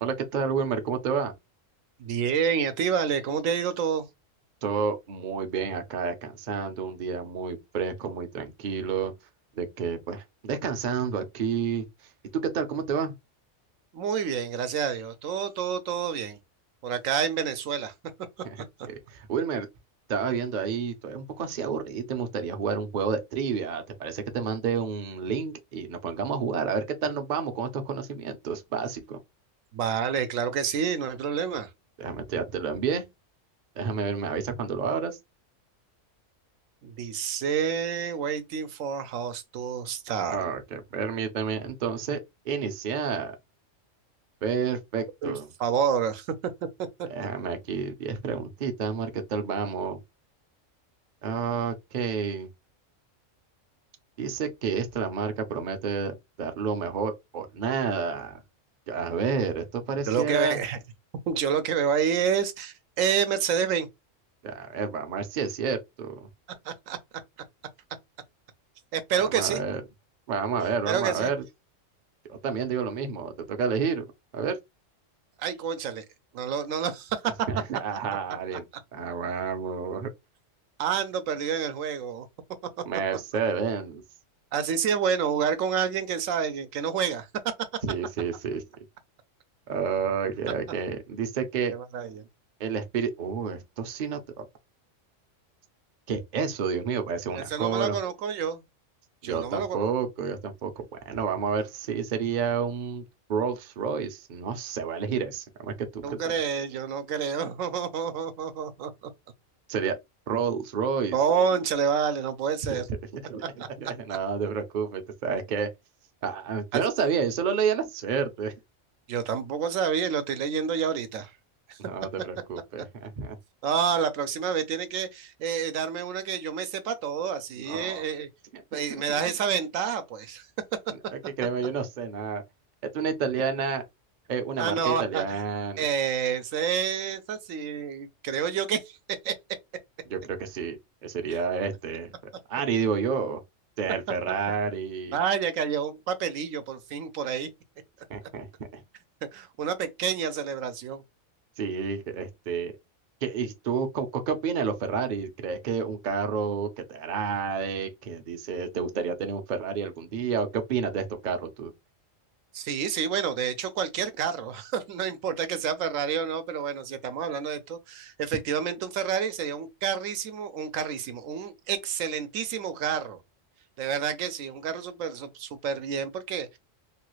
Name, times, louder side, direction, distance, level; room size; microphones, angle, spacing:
voice 1, 0.0-1.3 4.6-9.1 9.6-13.1 18.4-18.6 18.9-19.7 20.1-29.2 32.0-33.0 33.8-35.2 40.3-42.2 42.5-43.4 44.4-45.5 47.1-50.0 51.2-52.5 54.2-58.4 58.9-60.6 64.4-66.3 69.2-69.8 70.3-71.4 72.3-74.0 74.3-74.6 77.5-78.6 78.9-80.1 82.9-84.0 87.8-88.6 89.7-91.7 92.6-94.5 96.1-98.0 99.2-106.2 109.7-110.0 110.3-111.2 112.7-112.8 113.1-115.7 116.2-118.5 121.8-123.4 127.6-128.1 128.5-129.2 131.1-132.4 132.9-133.8 134.3-135.8 140.1-140.8 141.0-142.1 142.5-143.4 143.8-145.2 148.1-148.5 148.7-148.8 151.6-152.7 153.2-161.7, right 6 dB, 50° right, 0.6 m, -30 dB
voice 2, 2.0-4.1 13.9-16.4 16.8-17.9 29.7-31.7 36.8-40.5 45.2-45.3 45.6-46.5 47.0-47.3 60.1-60.8 61.3-63.9 66.6-67.0 68.9-69.6 70.9-71.3 75.4-76.0 76.3-77.5 80.8-82.3 84.5-87.3 91.7-92.2 97.3-98.6 99.2-99.9 106.0-108.9 111.1-112.9 113.4-113.7 116.7-116.8 119.1-121.3 121.7-121.8 123.6-128.3 128.7-130.5 134.6-135.4 135.8-139.0 139.2-139.3 141.3-141.4 145.1-147.5 149.3-151.0 162.5-173.2 173.8-176.6, right 7 dB, 85° right, 1.0 m, -28 dB
3.1 x 2.3 x 3.0 m
omnidirectional pair, 1.3 m